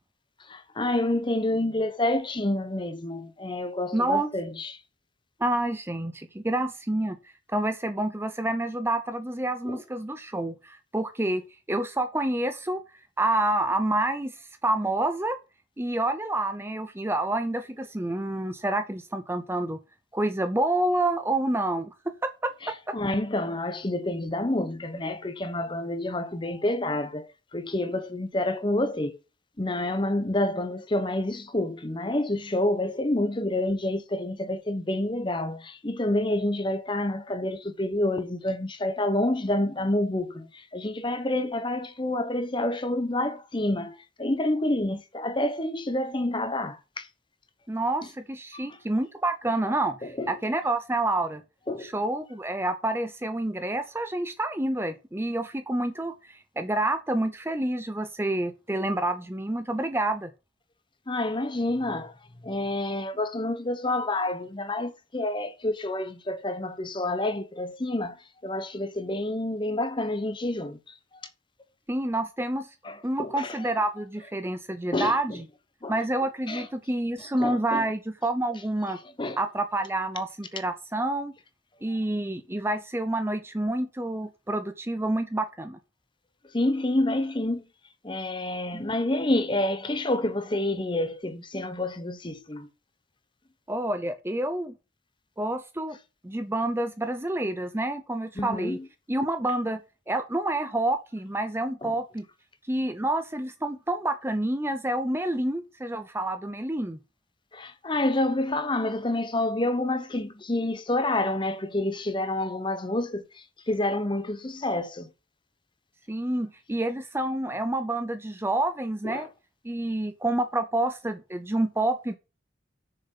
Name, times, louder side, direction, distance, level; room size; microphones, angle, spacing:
voice 1, 0.4-4.8 9.6-9.8 22.6-29.2 29.6-47.1 48.5-48.8 50.0-50.4 51.7-51.9 61.1-62.2 62.4-71.0 72.8-73.7 74.9-75.4 75.8-75.9 76.5-76.7 77.4-77.8 79.2-79.4 86.5-87.6 88.0-92.7 98.4-98.9 101.8-101.9 107.5-115.1 119.0-119.3, left 1 dB, 25° left, 0.9 m, -28 dB
voice 2, 3.9-4.3 5.4-7.2 7.5-11.4 11.7-12.8 13.2-15.4 15.8-19.8 20.1-21.9 22.2-22.5 22.9-23.0 47.7-51.4 51.8-60.3 71.9-72.7 73.0-75.4 75.9-79.0 79.4-81.3 81.8-85.8 88.7-88.8 93.7-94.7 95.4-96.0 96.2-98.8 99.1-99.8 100.1-102.2 102.7-107.0 116.1-119.3 119.6-122.1, right 1 dB, 10° right, 0.6 m, -28 dB
6.7 x 6.1 x 5.6 m
head